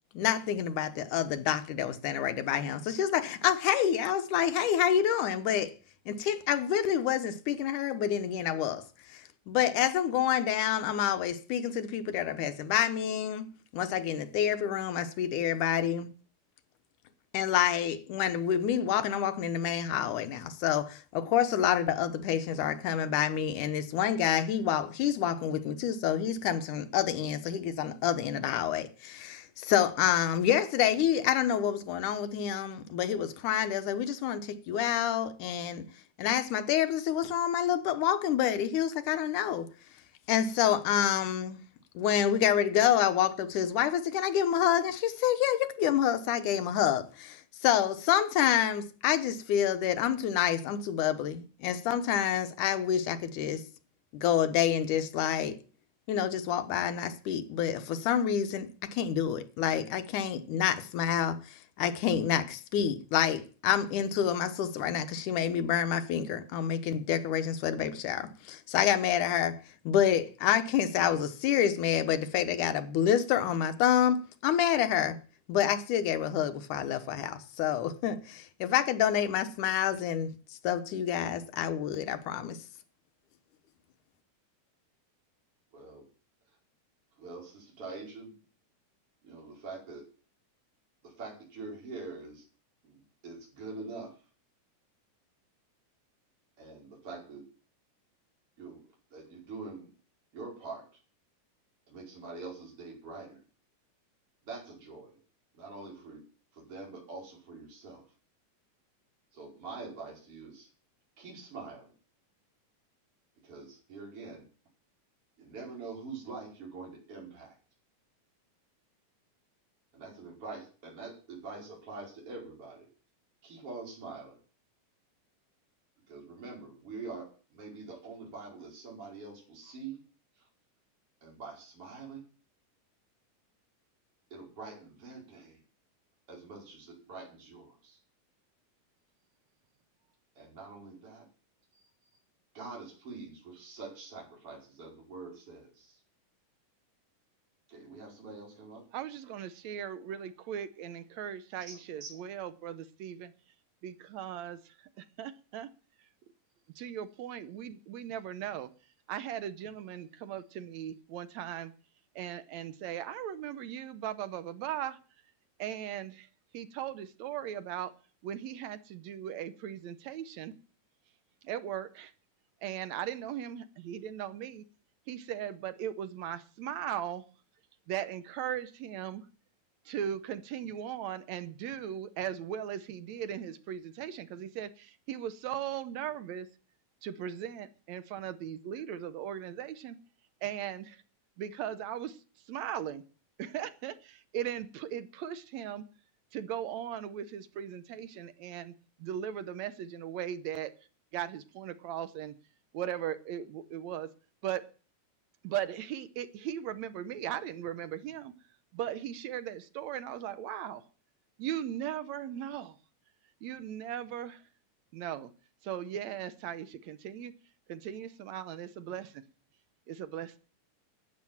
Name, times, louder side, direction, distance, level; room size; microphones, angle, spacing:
voice 1, 0.1-5.7 6.1-8.8 9.1-13.5 13.7-16.1 17.3-35.9 36.2-39.7 40.3-41.6 42.0-53.6 54.1-55.6 56.1-69.6 69.9-75.2 75.5-80.3 80.6-82.6, left 10 dB, 75° left, 2.6 m, -28 dB
voice 2, 85.7-86.0 87.2-88.3 89.2-90.1 91.0-92.5 92.8-94.2 96.6-97.4 98.6-98.8 99.1-99.9 100.3-100.9 101.9-103.4 104.4-105.2 105.5-106.2 106.5-108.0 109.3-110.7 111.2-111.9 113.4-114.4 115.4-117.5 119.9-122.9 123.4-124.4 126.1-130.0 130.4-130.5 131.2-132.3 134.3-135.6 136.3-138.0 140.4-141.3 141.7-141.8 142.5-146.0 147.7-148.8 151.7-152.1, right 4 dB, 45° right, 5.8 m, -45 dB
voice 3, 148.9-153.3 153.8-154.6 155.0-155.7 156.8-158.7 159.1-161.7 162.2-165.0 165.6-166.3 166.5-167.9 168.2-170.5 171.4-172.1 172.6-174.6 175.1-177.2 177.9-179.2 179.9-186.5 187.0-190.0 190.4-191.0 191.4-192.2 192.5-193.0 193.4-195.8 196.3-198.7 199.0-200.7 201.1-202.3 202.7-204.1 204.4-204.6 205.4-208.3 208.7-210.8 211.4-212.8 213.4-214.4 214.9-215.3 215.6-217.3 217.7-219.2 219.9-220.4, right 10 dB, 70° right, 2.0 m, -38 dB
12.5 x 8.7 x 7.3 m
omnidirectional pair, 3.7 m